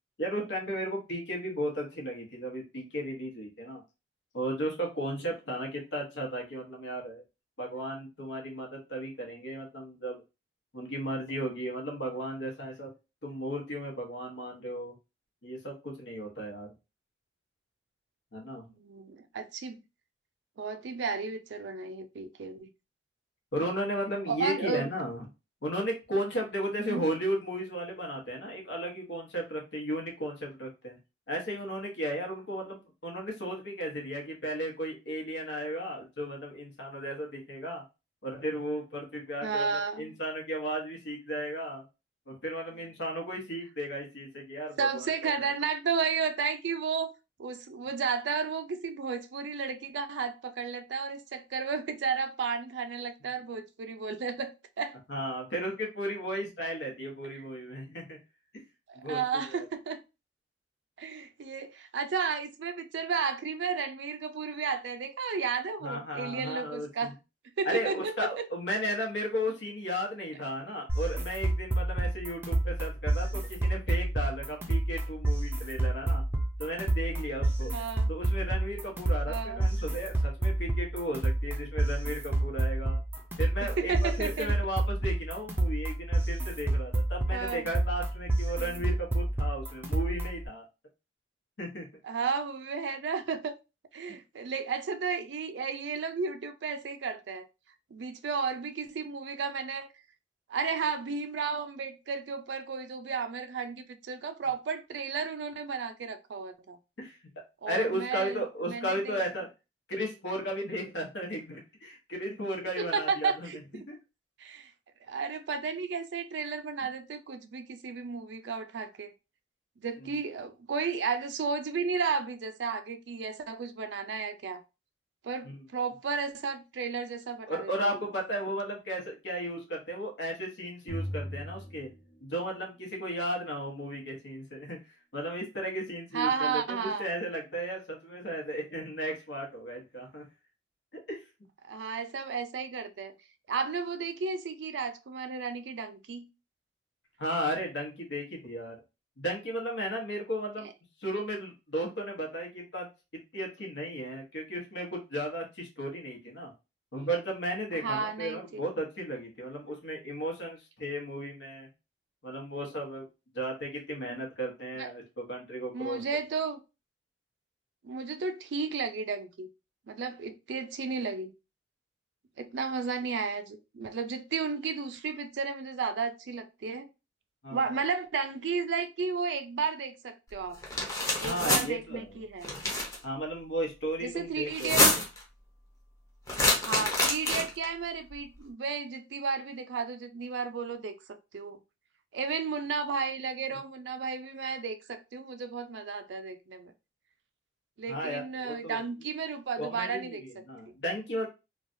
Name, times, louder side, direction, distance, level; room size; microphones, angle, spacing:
voice 1, 0.2-3.8 4.3-7.2 7.6-10.2 10.7-12.9 13.2-14.9 15.4-16.7 18.3-18.6 23.5-25.3 25.6-31.0 31.3-32.8 33.0-37.8 38.2-41.8 42.3-45.1 55.1-58.2 59.0-59.5 65.8-67.1 67.6-76.2 76.6-77.7 78.1-83.0 83.4-90.6 91.6-91.9 107.0-107.2 107.7-109.5 109.9-113.5 113.9-114.0 120.0-120.1 125.4-125.6 127.5-131.9 132.2-134.8 135.1-140.3 140.9-141.2 147.2-148.8 149.2-150.7 151.0-152.9 153.3-156.5 156.9-161.7 162.2-163.1 163.3-166.0 177.4-177.8 181.2-182.2 183.0-184.7 197.9-198.8 199.6-201.3, right 1 dB, 85° left, 1.0 m, -35 dB
voice 2, 18.7-19.8 20.6-22.7 24.3-24.9 26.8-27.1 39.4-40.2 44.8-47.1 47.4-55.0 58.9-60.0 61.0-67.1 67.6-68.5 77.7-78.1 79.3-79.7 83.6-84.5 87.3-87.7 88.6-88.9 92.0-93.6 93.9-97.5 97.9-99.9 100.5-106.8 107.6-109.2 112.8-113.6 114.4-114.7 115.1-119.1 119.8-124.6 125.2-128.0 136.1-137.1 141.6-143.1 143.5-146.3 157.8-158.6 164.1-164.2 164.8-164.9 165.7-166.6 167.8-169.5 169.9-171.3 172.4-176.9 177.5-180.6 181.2-182.6 184.0-184.8 186.6-191.6 192.1-196.7 197.8-200.4, right 5 dB, 85° right, 0.4 m, -33 dB
sound 1, 70.9-90.5, right 1 dB, 15° right, 0.4 m, -29 dB
sound 2, 130.9-132.7, equal, 60° left, 0.9 m, -38 dB
sound 3, 180.6-181.6 182.4-183.0 184.5-185.2 186.3-187.6, left 1 dB, 20° left, 0.8 m, -26 dB
3.2 x 2.3 x 2.6 m
head